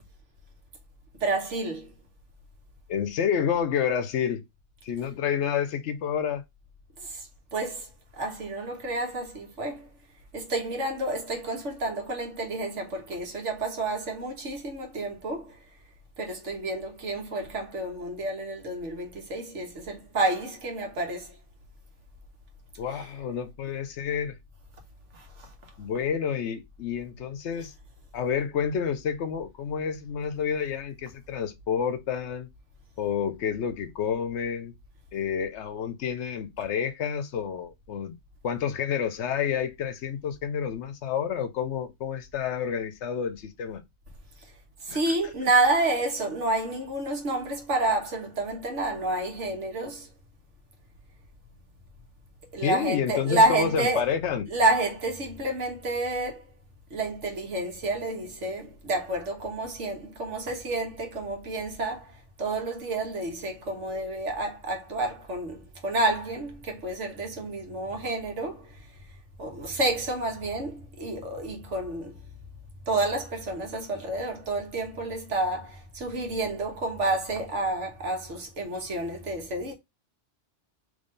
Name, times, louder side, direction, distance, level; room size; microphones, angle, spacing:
voice 1, 1.2-1.9 7.0-7.9 8.2-9.9 10.3-15.6 16.2-21.4 22.9-23.0 25.1-25.5 44.4-44.5 44.8-50.1 52.5-54.1 54.5-56.5 56.9-68.9 69.4-72.1 72.9-79.7, right 2 dB, 75° right, 1.6 m, -29 dB
voice 2, 2.9-4.4 4.8-6.4 22.8-24.4 25.8-27.7 28.1-32.5 33.0-34.7 35.1-38.2 38.4-43.8 44.9-45.0 52.6-54.5, left 7 dB, 70° left, 0.9 m, -29 dB
3.7 x 3.3 x 3.8 m
omnidirectional pair, 1.2 m